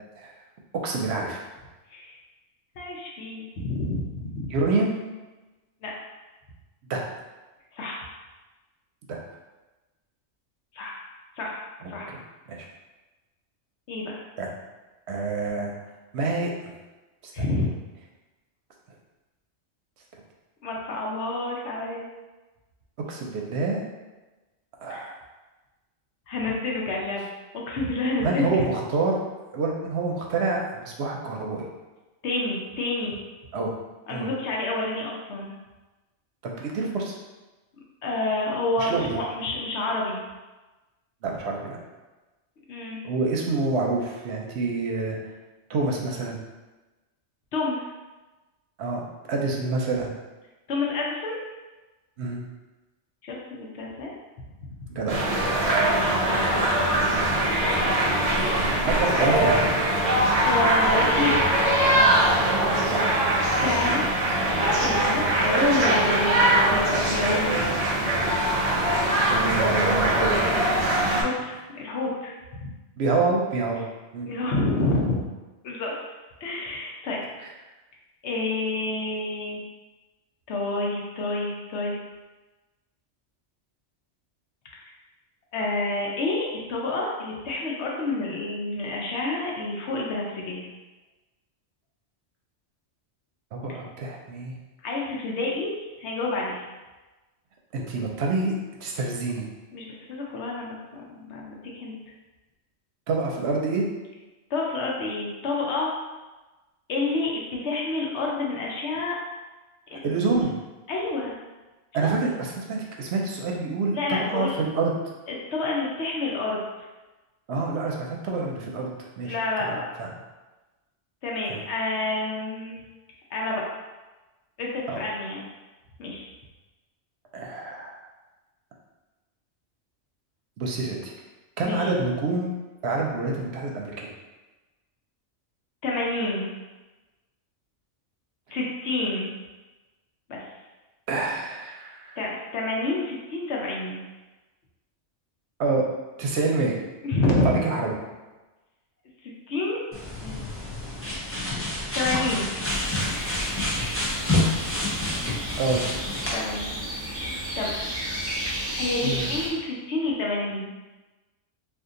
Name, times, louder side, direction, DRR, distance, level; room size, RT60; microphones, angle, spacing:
voice 1, 0.8-1.4 4.5-5.0 6.9-7.0 9.1-9.2 11.8-12.2 12.5-12.7 14.4-14.5 15.1-15.7 16.1-16.7 17.2-17.4 23.1-23.8 24.8-25.2 28.2-29.2 29.5-31.7 33.5-33.7 34.1-34.3 36.4-37.1 38.8-39.2 41.2-41.8 43.0-45.2 45.7-46.4 48.8-50.1 52.2-52.4 54.9-55.4 57.1-57.4 58.8-59.6 62.9-63.0 69.3-70.5 73.0-73.9 74.1-74.3 93.5-94.5 97.7-98.5 98.8-99.5 103.1-103.8 110.0-110.6 111.9-114.9 117.5-120.1 121.5-121.6 124.9-125.0 127.3-128.0 130.6-131.1 131.6-132.5 132.8-134.1 141.1-142.2 145.6-145.9 146.2-146.8 147.3-147.9 155.6-155.8 159.0-159.3, right 3 dB, 70° right, 0 dB, 0.8 m, -27 dB
voice 2, 2.8-4.5 5.8-5.9 7.7-8.0 10.7-11.0 11.4-11.6 11.9-12.1 13.9-14.2 17.3-17.7 20.6-22.0 24.9-25.1 26.3-27.3 27.7-28.7 32.2-33.2 34.1-35.5 38.0-40.3 42.7-43.0 47.5-47.8 50.7-51.4 53.2-54.1 56.5-56.6 57.1-57.3 57.8-58.7 59.1-59.2 60.4-61.4 63.6-64.1 64.8-67.7 70.8-72.3 72.6-72.7 74.2-75.2 75.6-75.9 76.4-77.2 78.2-79.6 80.5-82.0 84.8-84.9 85.5-90.7 94.8-96.6 99.7-102.0 104.5-105.9 106.9-109.2 109.9-110.0 110.9-111.4 112.0-112.3 113.9-114.6 115.3-116.9 119.2-119.8 121.2-122.8 123.3-123.6 124.6-125.4 126.0-126.2 131.6-131.9 135.8-136.5 138.5-139.3 140.3-140.5 142.2-144.0 147.0-147.5 149.2-149.8 150.2-150.4 151.9-152.5 156.3-156.8 157.6-157.7 158.7-160.7, left 2 dB, 70° left, -2 dB, 1.0 m, -28 dB
sound 1, 55.1-71.2, right 1 dB, 40° right, 0.6 m, -22 dB
sound 2, 149.9-156.4, left 1 dB, 15° left, 0.4 m, -28 dB
sound 3, 152.6-159.5, right 1 dB, 5° right, 1.1 m, -33 dB
2.7 x 2.5 x 3.7 m, 1.1 s
omnidirectional pair, 1.2 m